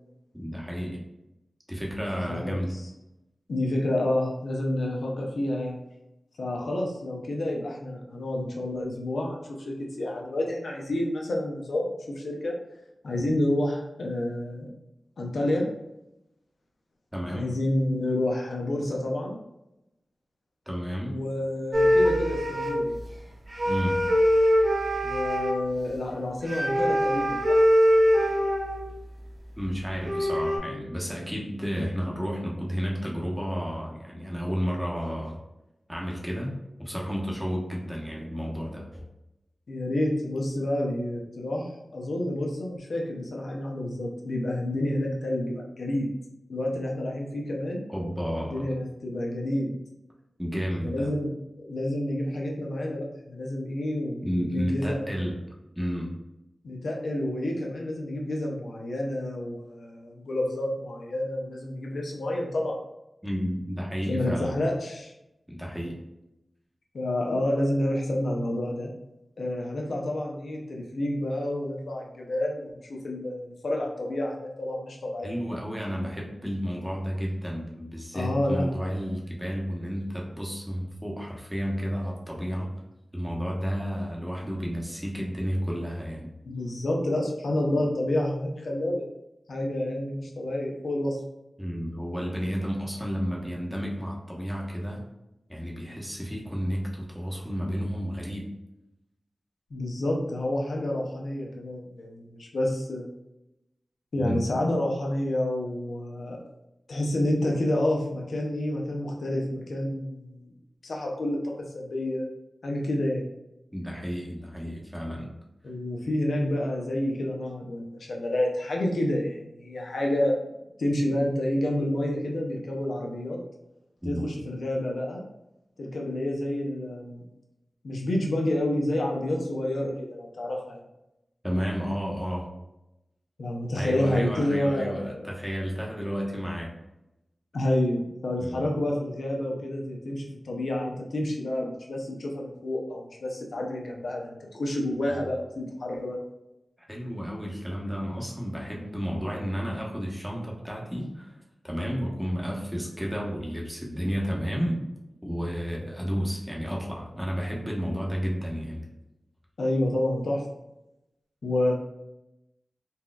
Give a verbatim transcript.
ده حقيقي. دي فكرة جامدة. فبس دي فكرة اه لازم نفكر فيها يعني. فخلاص لو كده يبقى احنا هنقعد ان شاء الله اسبوع نشوف شركة سياحة. دلوقتي احنا عايزين مثلا نظام، نشوف شركة. عايزين نروح آه انطاليا. تمام. عايزين نروح بورصة طبعا. تمام. وكده كده اسطنبول يعني. امم. والعاصمة أنقرة تقريبا صح؟ مش عارف بصراحة يعني، بس أكيد إحنا هنروح نقود هناك تجربة. يعني أنا أول مرة أعمل كده، وبصراحة متشوق جدا يعني الموضوع ده. يا ريت. بص بقى، بتروح أظن بورصة، مش فاكر بصراحة أي واحدة بالظبط. بيبقى الدنيا هناك تلج بقى، جليد. الوقت اللي احنا رايحين فيه كمان أوبا. الدنيا هتبقى جليد. احنا جامد ده. لازم لازم نجيب حاجتنا معانا بقى. احنا لازم ايه، ن- ونجيب جزم. نتقل. امم. نتقل، وايه كمان لازم نجيب جزم معينة وجلافزات معينة، ولازم نجيب لبس معين طبعا أمم، ده عشان حقيقي ما فعلا. نتزحلقش. ده حقيقي. فاه لازم نعمل حسابنا على الموضوع ده. آه هنطلع طبعا ايه التلفريك بقى، ونطلع الجبال ونشوف ال- نتفرج على الطبيعة هناك طبعا مش طبيعية. حلو أوي، أنا بحب الموضوع ده جدا، اه بالذات لا. موضوع الجبال، وإن أنت تبص من فوق حرفيا كده على الطبيعة. الموضوع ده لوحده بينسيك الدنيا كلها يعني. بالظبط. لا سبحان الله، الطبيعة هناك خلابة. حاجة يعني مش طبيعية فوق الوصف. مم، هو البني آدم أصلا لما بيندمج مع الطبيعة كده، يعني بيحس فيه كونكت وتواصل ما بينهم غريب. بالظبط، هو حاجة روحانية كمان يعني، مش بس يعني مم. سعادة روحانية. وتحس ان انت كده اه في مكان ايه، مكان مختلف، مكان سحب كل الطاقة السلبية. حاجة كده يعني. ده حقيقي. ده حقيقي فعلا. وفي هناك بقى زي كده نهر ولا شلالات، حاجة كده يعني. هي حاجة تمشي بقى انت ايه جنب المية كده، بيركبوا العربيات. تبتدي مم. تخش في الغابة بقى. تركب اللي هي زي ال... مش بيتش باجي قوي، زي عربيات صغيرة كده لو تعرفها يعني. تمام. اه اه. لو ايوه متخيلها ايوه بيبتدي ايوه هو. ايوه، تخيلتها دلوقتي معاك. ايوه، مم. فبيتحركوا بقى في الغابة وكده، ت- تمشي في الطبيعة. انت بتمشي بقى، مش بس بتشوفها من فوق او مش بس بتعدي من جنبها، ده انت بتخش جواها بقى وتبتدي تتحرك. حلو قوي الكلام ده. انا اصلا بحب موضوع ان انا اخد الشنطة بتاعتي، تمام، واكون مقفز كده واللبس الدنيا تمام، وادوس يعني اطلع. انا بحب الموضوع ده جدا يعني. ايوه طبعا تحفة.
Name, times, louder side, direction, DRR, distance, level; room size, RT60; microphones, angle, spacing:
voice 1, 0.3-1.0 1.7-2.7 17.1-17.5 20.7-21.1 23.6-24.0 29.6-35.4 35.9-39.1 47.9-48.7 50.4-51.1 54.2-55.4 55.8-56.1 63.2-64.6 65.5-66.0 75.2-82.7 83.1-86.3 91.6-95.0 95.5-98.5 104.2-104.4 113.7-115.3 124.0-124.2 131.4-132.4 133.7-136.7 138.4-138.7 145.1-145.2 146.9-151.3 151.6-154.8 155.2-158.9, equal, 5° right, -2 dB, 0.9 m, -31 dB
voice 2, 2.1-2.9 3.5-5.8 6.4-12.5 13.0-14.7 15.2-15.7 17.3-19.4 21.0-23.0 25.0-27.6 39.7-46.1 46.5-47.8 48.5-49.7 50.8-54.2 54.5-55.0 56.6-62.8 64.1-65.1 66.9-68.9 69.4-75.3 78.1-78.6 86.5-89.1 89.5-91.2 99.7-103.1 104.1-106.4 106.9-110.5 110.8-112.3 112.6-113.2 115.6-120.4 120.8-123.4 124.0-125.2 125.8-127.2 127.8-130.8 133.4-135.3 137.5-146.2 159.6-160.5 161.4-161.7, left 1 dB, 85° left, -1 dB, 0.5 m, -29 dB
sound 1, 21.7-23.0 23.5-25.6 26.5-28.9 29.6-29.7 29.9-30.6, equal, 50° right, 0.8 m, -23 dB
4.1 x 2.2 x 2.3 m, 0.91 s
cardioid pair, 50°, 0 cm